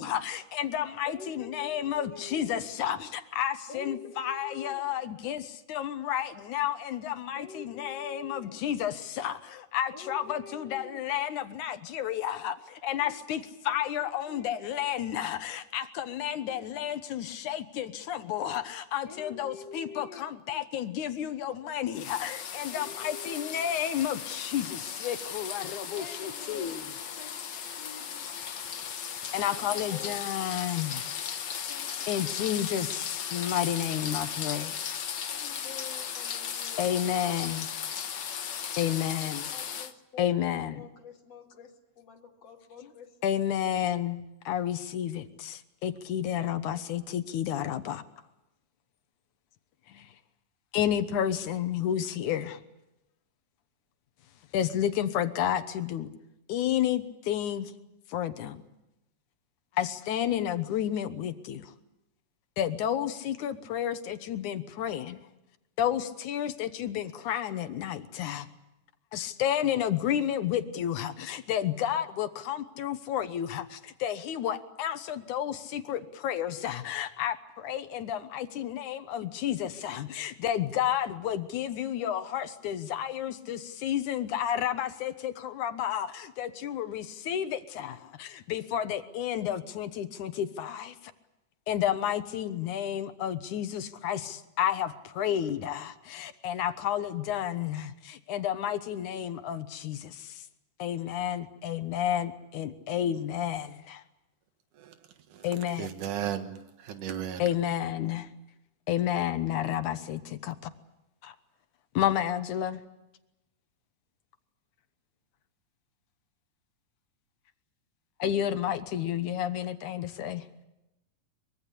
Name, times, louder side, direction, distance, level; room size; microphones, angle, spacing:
voice 1, 0.0-26.8 29.3-31.0 32.1-34.9 36.8-37.7 38.8-39.5 40.2-40.8 43.2-48.0 49.9-50.1 50.7-52.6 54.5-56.1 56.5-57.7 58.1-58.6 59.7-61.7 62.6-65.2 65.8-68.5 69.1-91.0 91.7-100.5 100.8-104.0 105.4-105.9 107.4-108.3 108.9-110.7 111.2-111.4 111.9-112.8 118.2-120.5, left 10 dB, 70° left, 2.4 m, -31 dB
voice 2, 1.1-2.6 3.7-5.0 7.4-8.6 9.9-11.1 12.9-14.5 16.5-16.7 19.1-20.4 22.7-23.9 25.9-26.9 27.2-28.4 29.3-30.2 31.7-32.8 35.3-37.3 39.5-43.2, left 5 dB, 50° left, 3.5 m, -47 dB
sound 1, 21.9-39.9, left 8 dB, 90° left, 0.9 m, -36 dB
voice 3, 105.8-107.4, right 9 dB, 70° right, 3.0 m, -35 dB
23.5 x 23.0 x 8.5 m
omnidirectional pair, 3.8 m